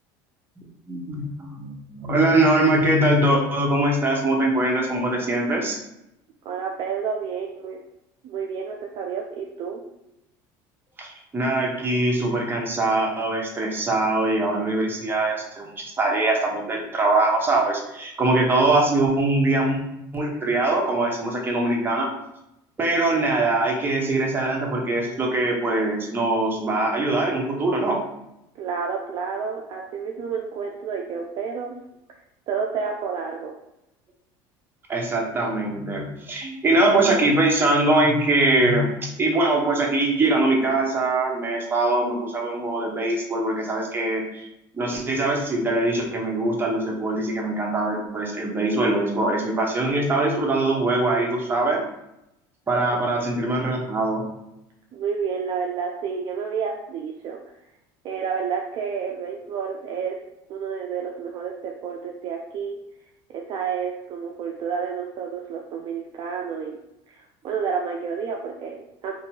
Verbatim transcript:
Hola Norma, ¿qué tal todo? ¿Cómo estás? ¿Cómo te encuentras? ¿Cómo te sientes? Hola Pedro, bien, muy, muy bien, gracias a Dios. ¿Y tú? Nada, aquí súper cansado, estresado, llegado a la universidad, hacer muchas tareas, también del trabajo, ¿sabes? Como que todo ha sido un día muy triado, como decimos aquí en Dominicana, pero nada, hay que seguir hacia adelante porque es lo que pues nos va a ayudar en un futuro, ¿no? Claro, claro, así mismo me encuentro yo, pero todo sea por algo. Exactamente. Y nada, pues aquí pensando en que, y bueno, pues aquí llegando a mi casa, me he estado, me puse a ver un juego de béisbol, porque sabes que, no sé si sabes si te he dicho que me gustan los deportes y que me encanta ver pues, el béisbol, el béisbol es mi pasión, y estaba disfrutando de un juego ahí, tú sabes, para, para sentirme relajado. Muy bien, la verdad, sí, yo me habías dicho. Eh, la verdad es que el béisbol es uno de, de los mejores deportes de aquí. Esa es como cultura de nosotros los dominicanos y bueno, de la mayoría, porque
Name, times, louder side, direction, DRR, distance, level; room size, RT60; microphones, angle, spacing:
voice 1, 0.9-5.8 11.0-19.8 20.1-22.1 22.8-28.0 34.9-38.9 39.2-44.5 44.7-51.8 52.7-54.2, right 2 dB, 20° right, -1 dB, 0.7 m, -22 dB
voice 2, 6.4-7.8 8.2-9.8 28.6-31.8 32.5-33.5 54.9-57.4 58.0-60.2 60.5-62.8 63.3-66.8 67.1-69.1, right 6 dB, 50° right, 1 dB, 0.4 m, -30 dB
2.6 x 2.2 x 2.8 m, 0.84 s
supercardioid pair, 105°, 11 cm